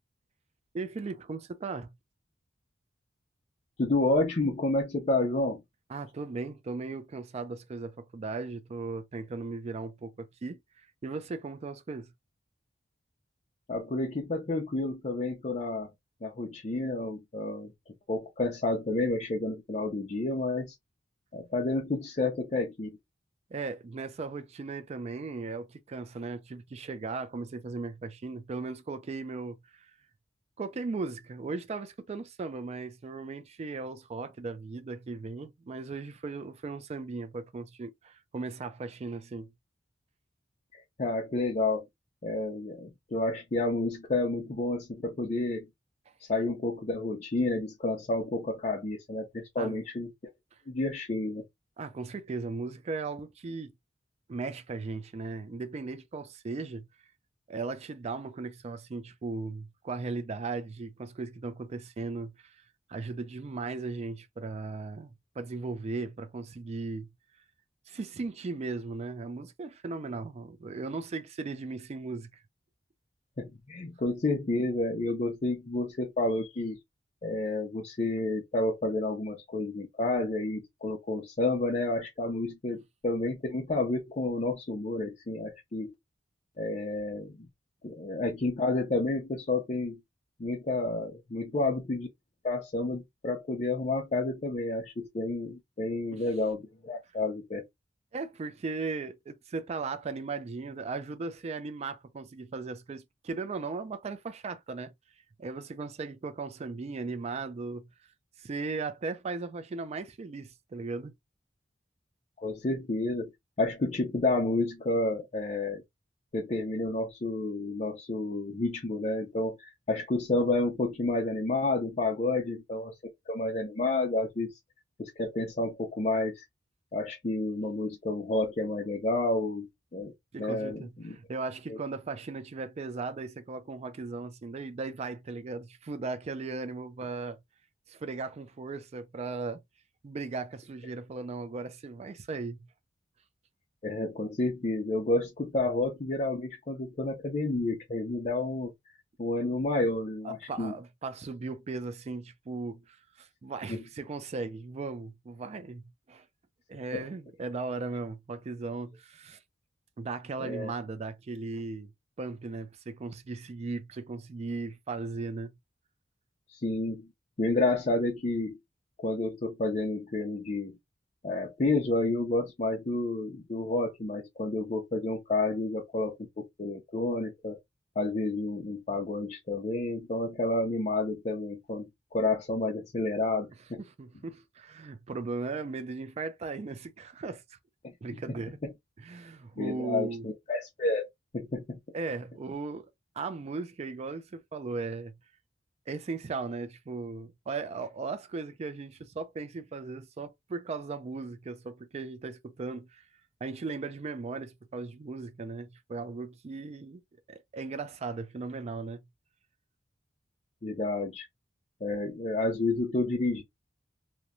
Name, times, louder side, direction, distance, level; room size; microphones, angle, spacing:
voice 1, 0.7-1.9 5.9-12.1 23.5-29.9 30.6-39.5 49.6-49.8 51.8-53.7 54.3-56.9 57.5-65.1 65.4-67.1 67.9-72.3 96.1-96.2 98.1-104.9 105.4-107.9 108.4-111.1 130.3-137.4 137.9-139.6 140.0-142.6 150.2-155.8 156.1-156.3 156.7-159.4 160.0-161.9 162.2-165.5 183.8-187.6 188.0-188.6 189.0-190.3 191.9-192.9 193.2-195.2 195.9-203.0 203.4-207.0 207.3-209.0, right 4 dB, 35° right, 0.3 m, -37 dB
voice 2, 3.8-5.6 13.7-15.9 16.2-17.7 18.1-20.7 21.3-23.0 40.7-41.8 42.2-45.7 46.2-50.1 50.7-51.4 73.4-76.8 77.2-85.9 86.6-87.5 87.8-90.0 90.4-92.1 92.4-97.7 112.4-113.3 113.6-115.8 116.3-122.9 123.3-124.6 125.0-126.4 126.9-130.1 130.4-131.2 131.7-131.8 143.8-148.7 149.2-150.7 153.7-153.8 156.9-157.0 160.4-160.7 166.5-167.1 167.4-168.6 169.0-170.8 171.2-177.6 178.0-183.8 188.6-188.7 189.6-191.1 191.3-191.8 210.6-211.3 211.8-213.4, left 2 dB, 40° left, 0.5 m, -30 dB
2.9 x 2.1 x 2.4 m
head